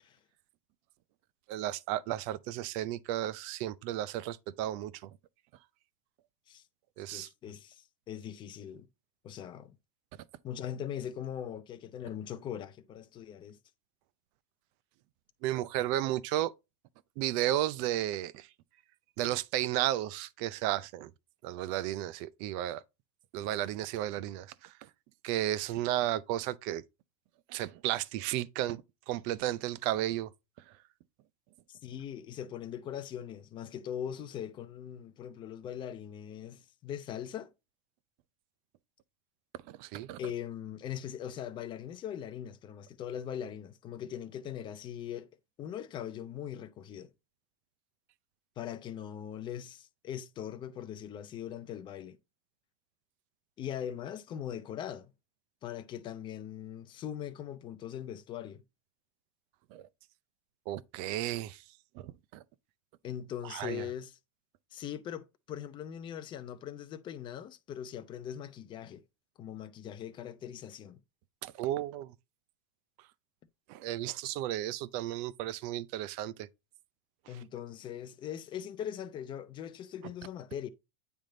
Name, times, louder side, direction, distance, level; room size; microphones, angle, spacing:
voice 1, 1.5-5.1 7.0-7.3 15.4-16.5 17.2-18.5 19.2-21.1 21.4-22.8 23.3-24.7 25.2-26.8 27.5-28.8 29.1-30.3 39.7-40.2 59.7-59.8 60.7-61.6 62.0-62.4 63.4-63.9 71.4-72.1 73.7-76.5, right 13 dB, 50° right, 0.5 m, -33 dB
voice 2, 7.1-8.9 9.2-9.8 10.4-13.6 31.7-37.5 40.2-45.3 45.6-47.1 48.6-52.2 53.6-55.1 55.6-58.6 63.0-64.2 64.7-69.0 69.4-71.0 77.3-80.7, left 9 dB, 30° left, 0.7 m, -41 dB
9.1 x 3.5 x 3.8 m
supercardioid pair, 135°, 17 cm